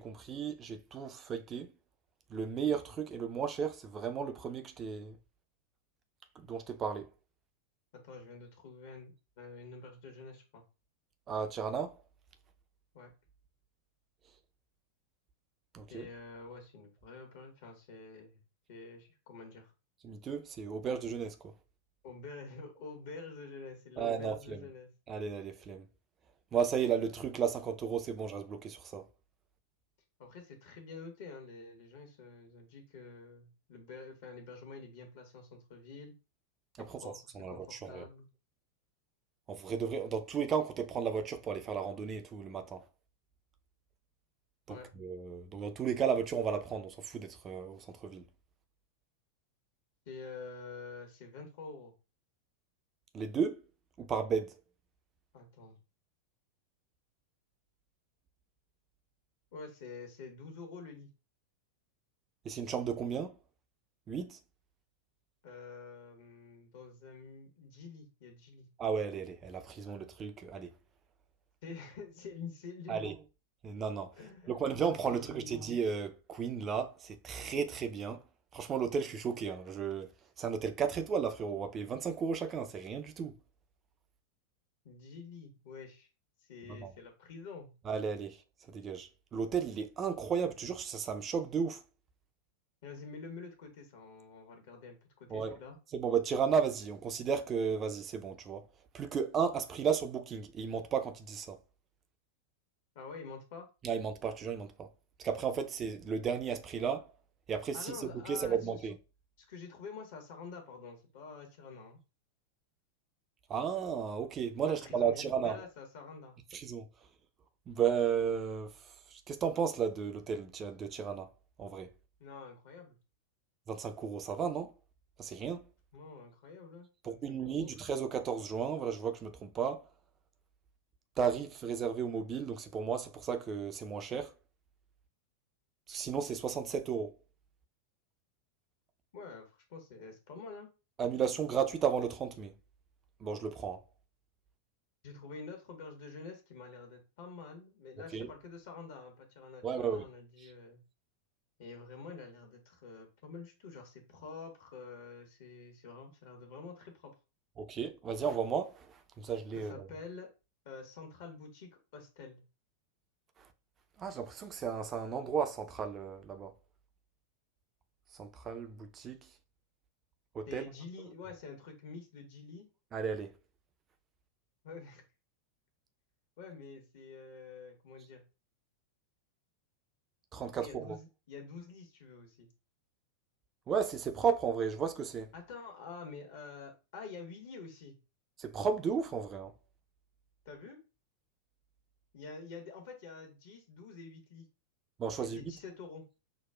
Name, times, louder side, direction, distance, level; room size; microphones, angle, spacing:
voice 1, 0.0-1.7 2.3-5.2 6.4-7.1 11.3-12.0 15.7-16.1 20.0-21.5 24.0-24.7 25.1-25.8 26.5-29.1 36.9-37.0 37.3-38.0 39.5-42.8 44.7-48.2 53.1-53.6 54.0-54.6 62.4-63.3 64.1-64.4 68.8-70.7 72.9-73.1 73.6-74.1 74.5-78.2 78.5-80.1 80.4-83.4 86.8-86.9 87.8-88.4 88.7-91.8 95.3-95.6 95.9-98.6 98.9-101.6 103.8-104.9 105.2-107.1 107.5-108.9 113.5-115.6 116.5-116.9 117.7-118.7 119.1-121.3 121.6-121.9 123.7-124.7 125.2-125.7 127.0-129.9 131.2-134.3 135.9-137.2 141.0-142.5 143.2-143.8 148.1-148.3 149.6-150.0 157.6-159.9 164.0-166.5 168.2-169.2 170.3-170.6 172.9-173.3 180.3-181.0 183.7-185.3 188.4-189.5 195.0-195.4, right 7 dB, 25° right, 0.6 m, -34 dB
voice 2, 8.0-10.6 12.9-13.1 15.9-18.4 18.7-19.7 22.0-24.9 30.2-36.1 36.8-38.3 44.7-44.9 50.1-51.9 55.3-55.8 59.5-61.1 65.4-68.7 71.6-73.1 74.1-74.6 74.9-75.6 84.8-86.1 86.4-87.7 92.8-95.8 102.9-103.7 107.7-108.9 109.4-112.0 114.6-116.4 122.2-123.0 125.9-127.7 139.1-140.7 145.0-150.8 151.6-157.1 159.5-160.3 160.6-162.4 170.5-172.6 174.6-175.0 176.4-178.2 180.6-182.5 185.3-188.0 190.4-190.8 192.1-194.4 195.2-196.0, left 4 dB, 50° left, 1.1 m, -48 dB
6.0 x 2.3 x 2.3 m
figure-of-eight pair, 90°, 0 cm